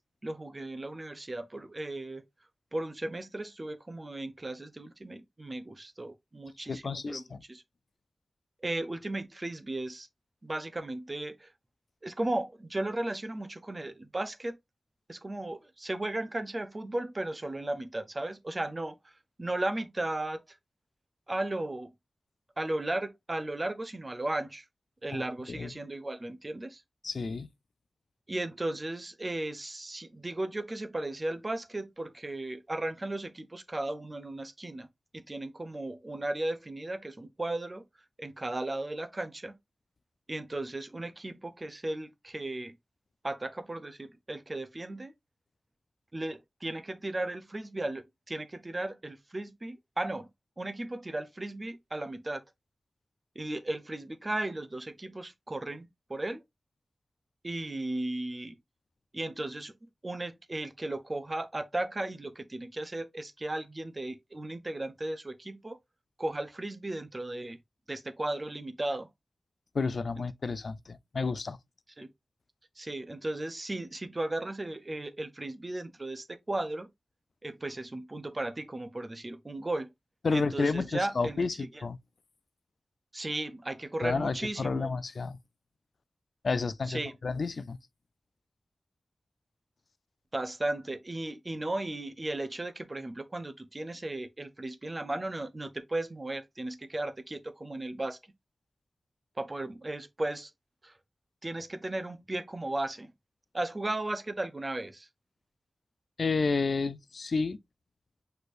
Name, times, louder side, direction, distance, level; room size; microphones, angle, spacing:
voice 1, 0.2-2.2 2.7-7.2 7.5-7.6 8.6-10.1 10.4-11.5 12.0-14.6 15.1-19.1 19.4-20.4 21.3-21.9 22.6-24.6 25.0-26.8 28.3-34.9 35.1-37.8 38.2-39.5 40.3-42.7 43.2-45.1 46.1-50.3 50.6-52.4 53.4-56.4 57.4-58.5 59.1-59.7 60.0-65.8 66.2-67.6 67.9-69.1 72.0-72.1 72.8-76.9 77.4-79.9 80.3-81.4 81.7-81.8 83.1-84.9 86.9-87.1 90.3-98.2 99.4-100.5 100.8-100.9 101.4-103.1 103.5-105.1, right 2 dB, 30° right, 0.6 m, -35 dB
voice 2, 6.7-7.4 25.1-25.7 27.0-27.5 69.7-71.6 80.2-81.6 81.8-82.0 84.0-85.4 86.4-87.8 106.2-107.6, left 4 dB, 65° left, 0.4 m, -31 dB
6.2 x 3.3 x 2.5 m
wide cardioid pair, 110°, 0 cm